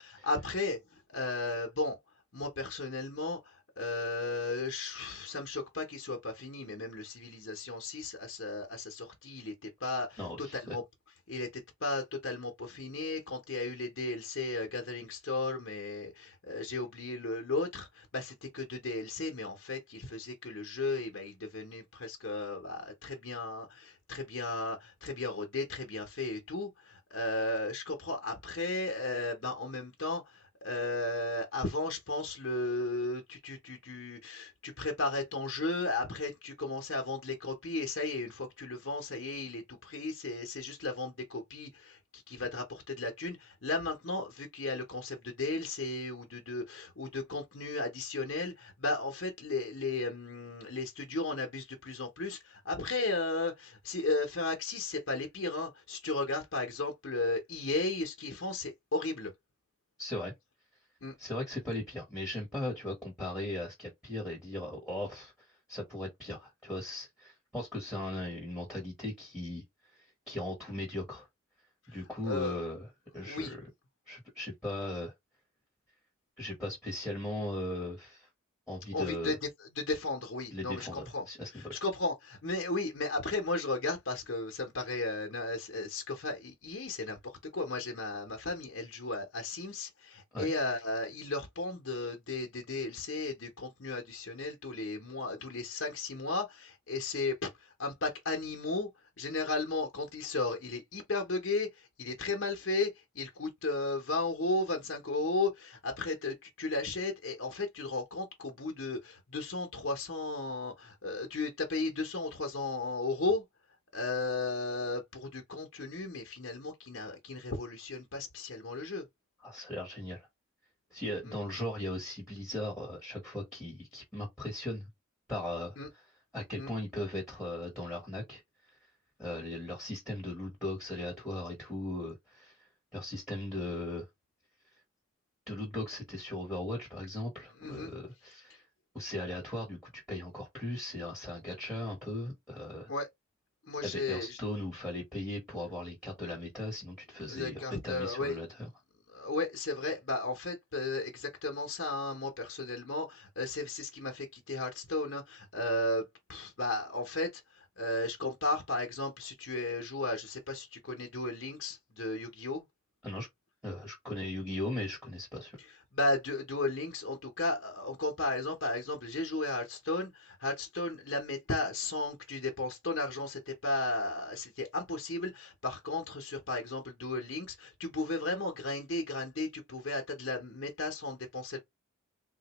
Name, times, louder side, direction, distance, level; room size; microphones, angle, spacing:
voice 1, 0.0-0.8 1.1-2.0 2.3-10.8 11.3-59.3 61.0-61.1 72.2-72.5 73.2-73.5 78.9-79.4 79.8-81.2 81.6-87.2 87.5-98.9 99.2-113.4 113.9-119.0 121.2-121.3 125.8-125.9 126.6-126.7 137.6-137.9 142.9-143.1 143.7-144.4 147.3-148.3 149.1-156.0 156.3-162.6 165.9-181.6, left 2 dB, 60° left, 0.7 m, -35 dB
voice 2, 10.2-10.8 60.0-60.3 61.2-69.6 69.9-71.3 71.9-72.9 73.1-73.6 74.1-75.1 76.4-78.3 78.7-79.4 80.5-81.8 90.3-90.5 119.4-120.3 120.9-124.9 125.3-126.0 126.3-128.4 129.2-132.6 132.9-134.1 135.5-138.6 138.9-142.9 143.8-148.7 163.0-163.3 163.6-165.6, left 1 dB, ahead, 1.0 m, -38 dB
3.7 x 2.1 x 2.9 m
head